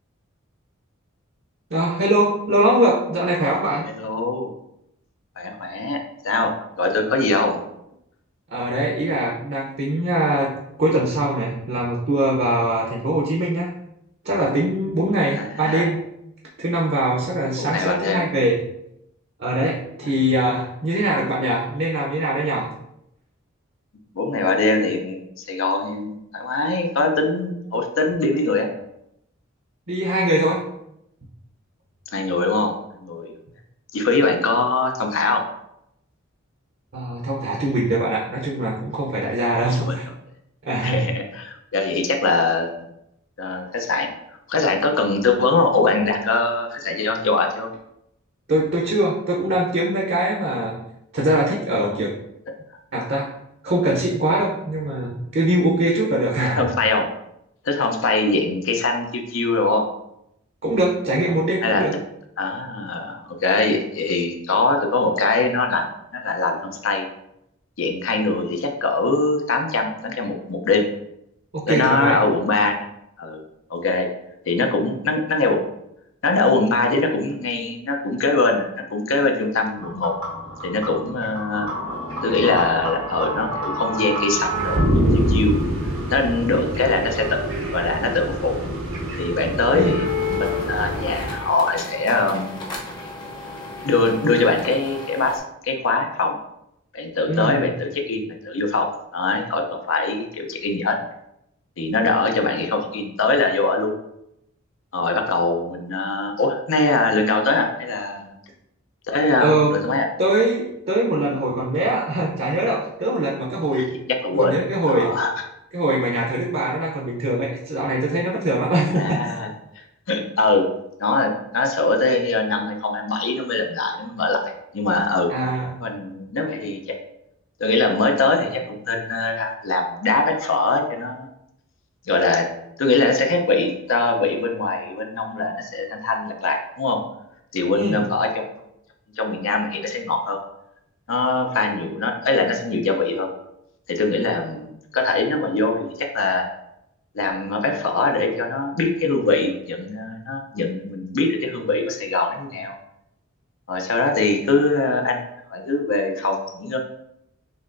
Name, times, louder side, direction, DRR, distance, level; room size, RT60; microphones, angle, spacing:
voice 1, 1.7-3.9 8.5-10.5 10.8-13.7 14.2-16.0 16.6-18.6 19.4-22.7 29.9-30.6 36.9-40.1 40.6-41.0 48.5-50.8 51.1-52.1 52.9-53.3 53.6-56.7 60.6-61.9 71.5-72.2 89.7-89.9 97.3-97.6 109.4-109.7 110.2-113.9 114.3-115.2 115.7-119.2 125.3-125.7 137.7-138.0, right 1 dB, 50° right, -2 dB, 0.7 m, -22 dB
voice 2, 3.9-4.5 5.4-7.6 15.3-15.9 17.6-18.3 24.2-28.7 32.1-32.7 33.0-33.3 33.9-35.4 39.7-39.9 40.8-42.7 43.4-44.1 44.5-47.7 51.7-52.0 56.6-57.1 57.6-59.8 61.6-61.9 62.4-67.1 67.8-70.8 71.7-72.8 73.2-73.4 73.7-74.1 74.4-75.6 76.2-80.1 80.6-81.7 82.2-85.6 86.1-87.4 87.7-88.6 89.1-92.6 93.8-96.4 96.9-101.0 101.8-103.9 104.9-108.3 109.1-110.1 113.8-114.6 114.9-115.3 119.0-119.5 120.1-120.7 121.0-125.3 125.8-126.9 127.6-131.3 132.1-132.5 132.8-137.0 137.5-138.4 139.2-140.4 141.1-143.3 143.9-146.5 147.1-152.8 153.7-156.8, left 3 dB, 70° left, 4 dB, 0.6 m, -22 dB
sound 1, 79.8-91.4, equal, 75° right, 1.0 m, -25 dB
sound 2, 90.0-95.4, left 2 dB, 20° left, 0.7 m, -36 dB
5.5 x 3.2 x 2.5 m, 0.79 s
head